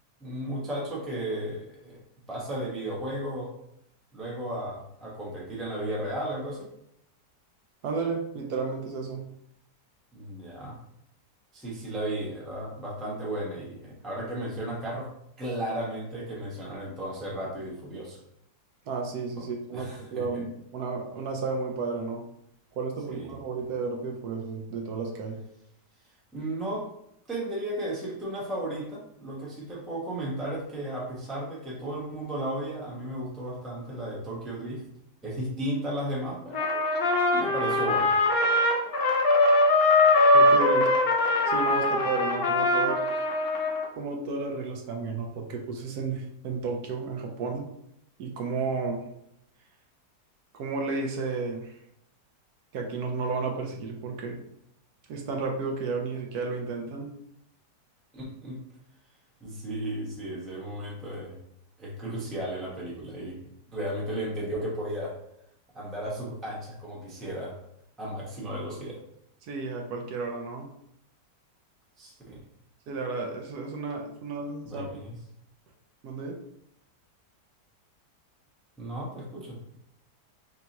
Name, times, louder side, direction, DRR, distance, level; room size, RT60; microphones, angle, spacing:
voice 1, 0.2-2.0 2.3-3.5 4.1-6.6 10.1-10.8 11.5-15.1 15.4-18.2 19.7-20.2 23.1-23.3 26.3-26.9 27.3-34.8 35.2-36.8 37.2-38.1 58.1-58.6 59.4-61.4 61.8-63.3 63.7-65.2 65.7-67.6 68.0-69.0 72.0-72.3 74.6-75.1 78.8-79.6, right 1 dB, ahead, -4 dB, 0.5 m, -34 dB
voice 2, 7.8-9.3 18.9-22.3 22.7-25.4 40.3-40.9 41.4-43.1 43.9-47.7 48.2-49.1 50.5-51.8 52.7-54.4 55.1-57.1 69.4-70.7 72.9-74.9 76.0-76.4, right 4 dB, 70° right, 2 dB, 1.1 m, -32 dB
Trumpet, 36.5-43.9, left 2 dB, 85° left, 0.5 m, -22 dB
4.0 x 3.4 x 2.9 m, 0.76 s
omnidirectional pair, 1.8 m